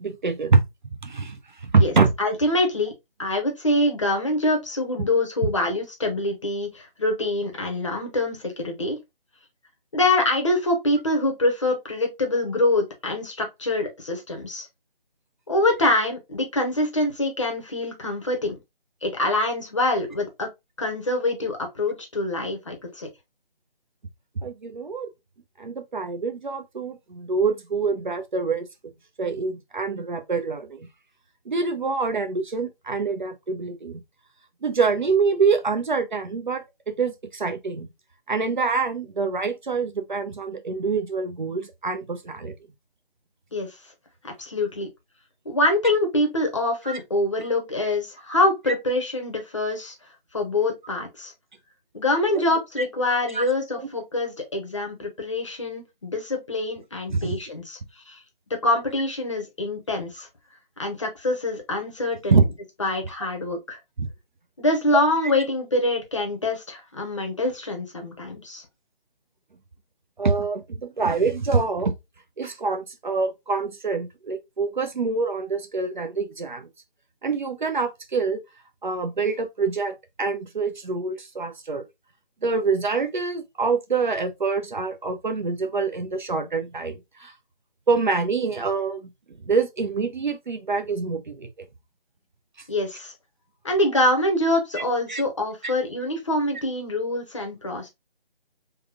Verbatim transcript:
dictated. Yes, ultimately, I would say government jobs suit those who value stability, routine, and long term security. They are ideal for people who prefer predictable growth and structured systems. Over time, the consistency can feel comforting. It aligns well with a conservative approach to life, I could say. Uh, you know, and the private jobs suit those who embrace the risk, change, and rapid learning. They reward ambition and adaptability. The journey may be uncertain, but it is exciting. And in the end, the right choice depends on the individual goals and personality. Yes, absolutely. One thing people often overlook is how preparation differs for both paths. Government jobs require years of focused exam preparation, discipline, and patience. The competition is intense, and success is uncertain despite hard work. This long waiting period can test a mental strength sometimes. Uh, the private job is const, uh, constant, like focus more on the skill than the exams, and you can upskill, uh, build a project, and switch roles faster. The result is of the efforts are often visible in the shortened time. For many, uh, this immediate feedback is motivating. Yes. And the government jobs also offer uniformity in rules and process.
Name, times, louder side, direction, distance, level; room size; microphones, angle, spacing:
voice 1, 0.0-2.1 24.4-25.1 25.6-28.7 29.2-30.9 31.5-34.0 34.6-37.9 38.3-42.5 46.9-47.0 53.3-53.5 53.8-53.9 57.1-57.3 62.3-62.5 64.0-64.1 70.2-71.9 72.4-76.7 77.2-78.4 78.8-81.8 82.4-87.3 87.9-89.0 89.4-91.5 95.1-95.2, right 4 dB, 50° right, 0.7 m, -25 dB
voice 2, 2.2-2.9 3.2-9.0 9.9-14.7 15.5-18.6 19.0-20.5 20.8-23.1 43.5-43.7 44.2-44.9 45.4-49.9 50.3-51.3 51.9-57.8 58.1-58.2 58.5-60.3 60.8-62.4 62.8-63.8 64.6-68.6 92.7-93.1 93.6-97.9, left 2 dB, 30° left, 0.8 m, -25 dB
3.4 x 2.2 x 3.6 m
figure-of-eight pair, 165°, 30 cm